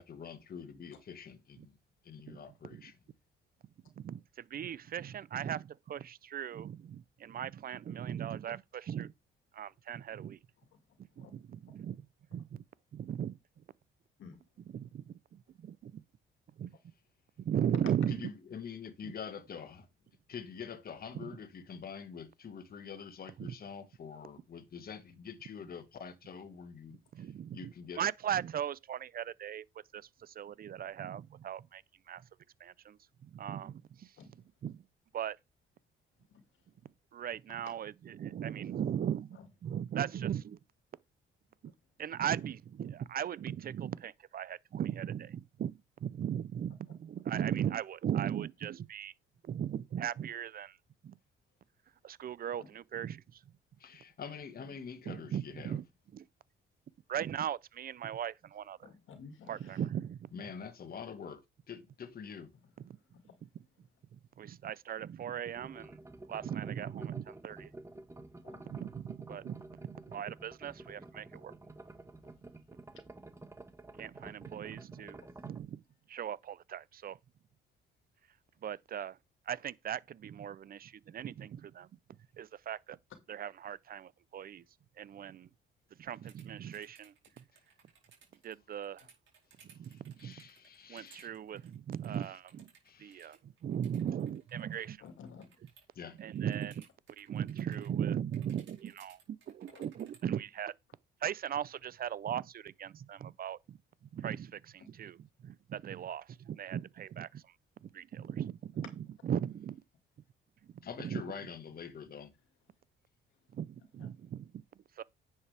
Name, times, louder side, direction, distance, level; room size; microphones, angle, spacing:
voice 1, 0.0-1.7 2.0-3.0 18.1-19.9 20.3-28.0 53.8-55.8 60.3-62.5 86.7-86.8 89.7-91.3 92.1-92.2 92.8-93.3 96.0-96.2 110.8-112.3, left 6 dB, 45° left, 1.7 m, -46 dB
voice 2, 4.0-9.1 9.5-10.4 11.2-12.1 12.3-12.6 12.9-13.4 14.6-16.0 16.6-16.8 17.4-18.3 19.0-19.1 21.1-21.3 23.4-23.5 27.1-29.6 29.9-32.2 32.6-34.1 34.6-34.8 35.1-35.4 37.1-40.6 42.0-49.1 49.4-50.8 51.0-51.1 52.0-53.4 55.1-55.8 56.1-56.2 57.1-58.9 59.4-60.3 62.8-62.9 63.4-63.5 64.4-66.0 66.3-67.7 68.6-71.5 74.0-75.8 76.1-77.2 78.6-79.2 79.5-81.9 82.4-83.0 83.3-84.6 85.0-85.5 86.0-87.4 88.4-89.1 89.6-90.4 90.9-92.7 93.0-95.0 96.2-96.9 97.2-100.7 101.2-103.8 104.1-107.4 107.8-109.8 111.0-111.2 113.5-114.6 115.0-115.1, right 9 dB, 45° right, 0.5 m, -38 dB
voice 3, 58.8-59.6 68.4-68.6 75.0-75.1 95.0-95.5 99.7-99.8 114.0-114.1, left 5 dB, 70° left, 2.1 m, -51 dB
sound 1, 65.5-75.6, right 2 dB, 15° right, 1.4 m, -51 dB
sound 2, 86.1-95.9 96.2-98.0 98.3-100.2, right 6 dB, 60° right, 4.6 m, -61 dB
9.9 x 7.4 x 3.4 m
cardioid pair, 85°, 21 cm